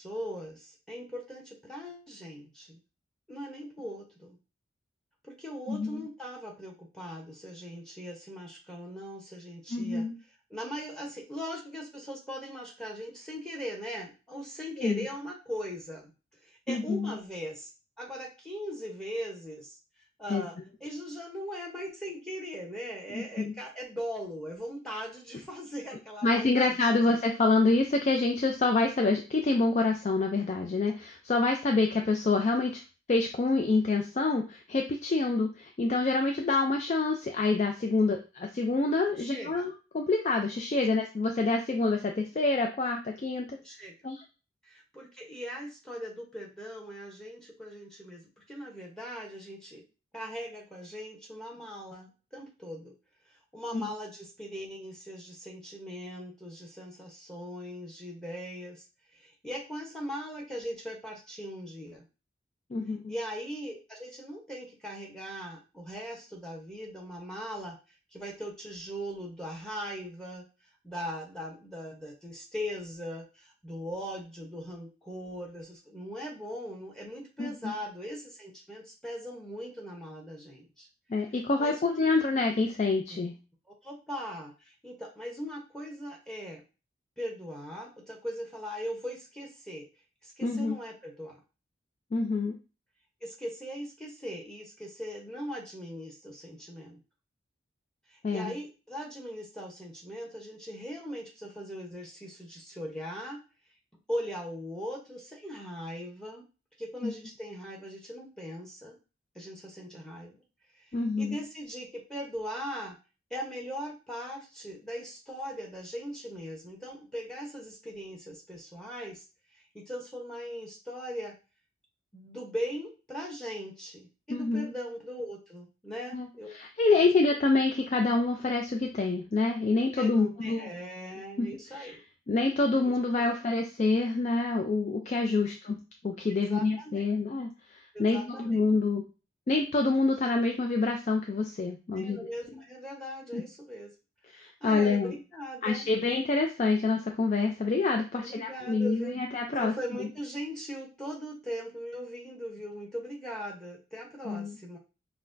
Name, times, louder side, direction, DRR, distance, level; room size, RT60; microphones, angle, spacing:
voice 1, 0.0-2.8 3.3-4.4 5.2-10.1 10.5-16.1 16.4-17.7 18.0-19.8 20.2-20.5 20.8-27.2 39.0-39.7 40.7-40.8 43.6-44.0 44.6-48.2 48.5-49.8 50.1-52.9 53.3-58.8 59.1-62.0 63.1-67.8 68.1-70.4 70.8-80.9 81.6-82.2 83.7-86.6 87.2-89.8 90.2-91.4 93.2-97.0 98.1-103.4 104.1-106.4 106.8-109.0 109.3-110.4 110.7-113.0 113.3-119.2 119.5-121.3 122.1-126.5 126.9-127.1 129.9-132.0 132.8-133.3 136.5-137.1 137.9-138.6 141.9-143.9 144.3-145.9 148.1-149.1 149.6-154.8, equal, 5° left, -1 dB, 0.8 m, -40 dB
voice 2, 5.7-6.0 9.7-10.2 14.8-15.1 16.7-17.1 20.3-20.5 23.1-23.5 26.2-32.8 33.1-43.5 44.0-44.2 53.7-53.9 62.7-63.1 77.4-77.7 81.1-83.3 90.4-90.8 92.1-92.6 98.2-98.6 107.0-107.1 110.9-111.4 124.3-124.7 126.1-126.3 126.5-130.7 131.4-131.5 131.7-131.9 132.3-135.8 136.0-139.0 139.5-142.3 143.3-143.4 144.3-145.1 145.6-149.7 154.3-154.5, left 3 dB, 40° left, 3 dB, 0.3 m, -27 dB
5.8 x 2.2 x 2.6 m, 0.32 s
head